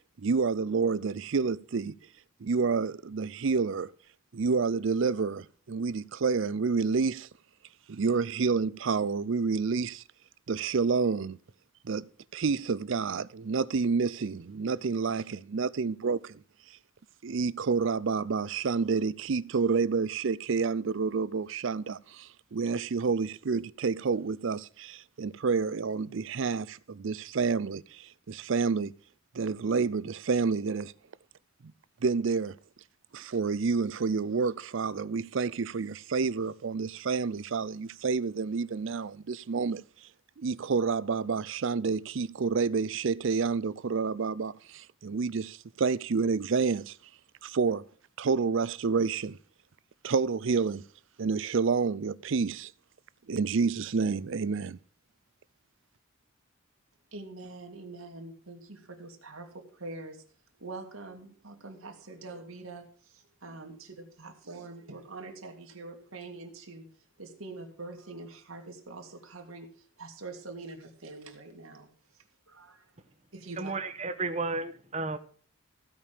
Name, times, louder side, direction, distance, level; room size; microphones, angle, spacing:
voice 1, 0.2-2.0 2.4-3.9 4.3-7.3 7.9-10.0 10.5-11.4 11.8-12.1 12.3-16.4 16.7-16.8 17.2-28.9 29.3-30.9 31.6-31.7 32.0-32.6 33.1-39.8 40.4-47.0 47.4-47.8 48.2-49.4 50.0-50.8 51.2-52.7 53.3-54.8, right 5 dB, 65° right, 0.5 m, -29 dB
voice 2, 57.1-60.2 60.6-66.9 67.2-73.7, right 3 dB, 85° right, 2.1 m, -45 dB
voice 3, 73.6-75.2, right 3 dB, 30° right, 1.0 m, -32 dB
15.5 x 5.3 x 6.7 m
head